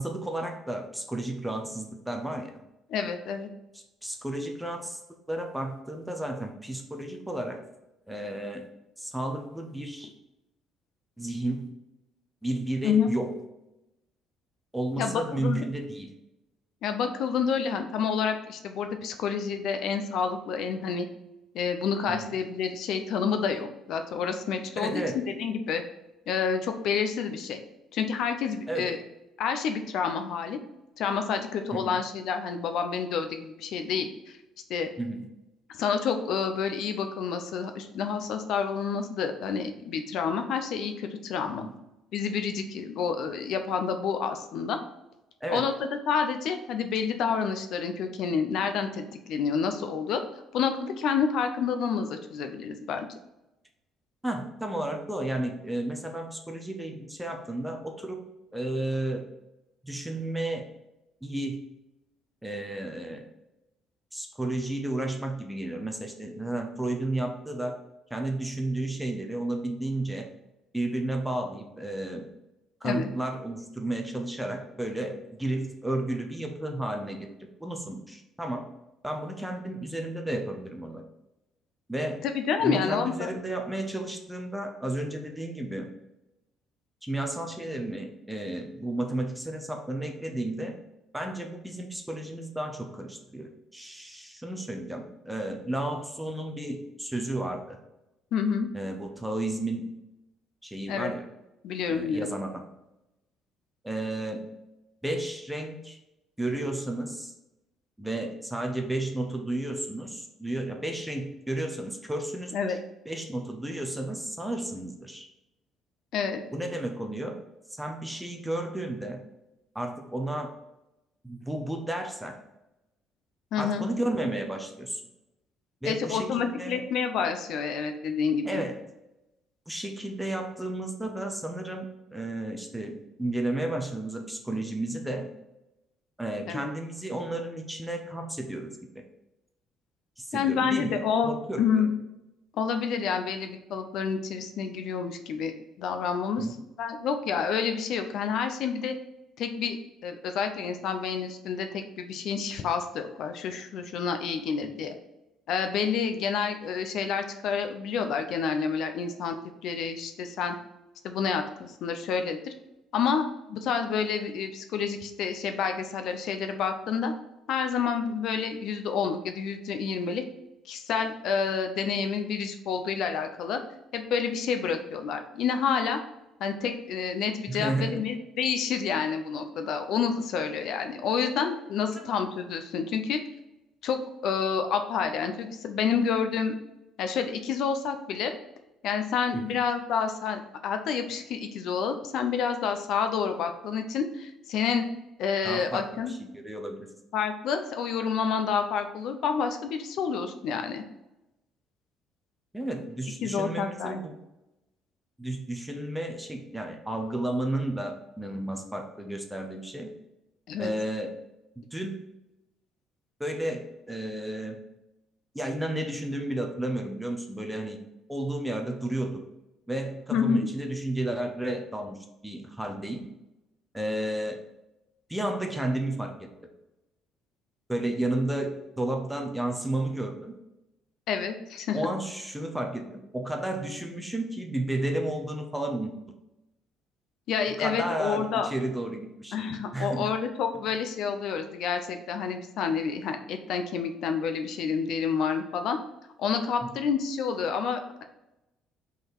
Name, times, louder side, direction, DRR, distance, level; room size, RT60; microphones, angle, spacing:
voice 1, 0.0-2.5 4.0-5.0 5.3-7.6 8.1-8.7 9.0-10.1 11.2-11.7 12.4-13.3 14.7-16.1 22.1-22.3 24.8-25.2 28.7-28.9 31.7-32.0 35.0-35.3 41.6-41.7 45.4-45.7 54.2-58.2 58.5-59.3 59.8-60.6 61.2-61.6 62.4-63.3 64.1-67.8 68.1-70.3 70.7-72.3 72.8-77.3 77.6-78.7 79.0-81.0 81.9-82.2 82.6-85.9 87.0-90.7 91.1-97.8 98.7-99.8 100.6-101.2 101.9-102.6 103.8-104.5 105.0-106.0 106.4-107.3 108.0-112.8 113.1-115.3 116.5-117.4 117.7-119.2 119.7-120.5 121.2-122.4 123.6-125.0 125.8-126.8 128.5-128.8 129.7-131.9 132.1-135.3 136.2-139.0 140.2-141.9 146.4-146.6 154.6-154.8 177.5-178.0 182.0-182.1 189.3-189.6 195.4-196.9 202.5-204.1 205.2-209.9 210.6-211.1 211.6-212.0 213.2-214.6 215.3-217.8 218.1-219.2 219.7-222.0 222.2-223.1 223.7-224.4 225.1-226.3 227.7-230.4 231.7-236.0 237.6-240.1 246.6-246.7, right 1 dB, 5° right, 3 dB, 0.6 m, -32 dB
voice 2, 2.9-3.5 12.8-13.1 15.0-15.7 16.8-21.1 21.5-25.0 25.4-25.8 26.3-27.6 27.9-29.0 29.4-30.6 31.0-34.4 34.7-34.9 35.7-41.7 42.1-44.8 45.5-50.2 50.5-53.1 72.8-73.1 82.3-83.3 98.3-98.7 100.9-101.1 101.6-102.3 112.5-112.8 116.1-116.4 123.5-123.9 125.8-128.6 136.5-136.7 140.3-141.3 141.6-142.0 142.6-146.5 146.8-148.9 149.4-149.8 150.0-154.9 155.5-159.4 159.6-160.5 161.0-162.5 162.9-167.1 167.5-170.2 170.7-173.6 173.9-176.0 176.4-183.2 183.8-186.6 187.0-188.3 188.8-194.8 195.2-196.1 197.1-200.8 203.2-204.0 210.5-210.7 220.1-220.5 231.1-231.8 237.3-238.5 239.3-245.8 246.2-248.0, left 6 dB, 55° left, 7 dB, 0.6 m, -29 dB
5.5 x 4.0 x 4.5 m, 0.92 s
cardioid pair, 180°, 0 cm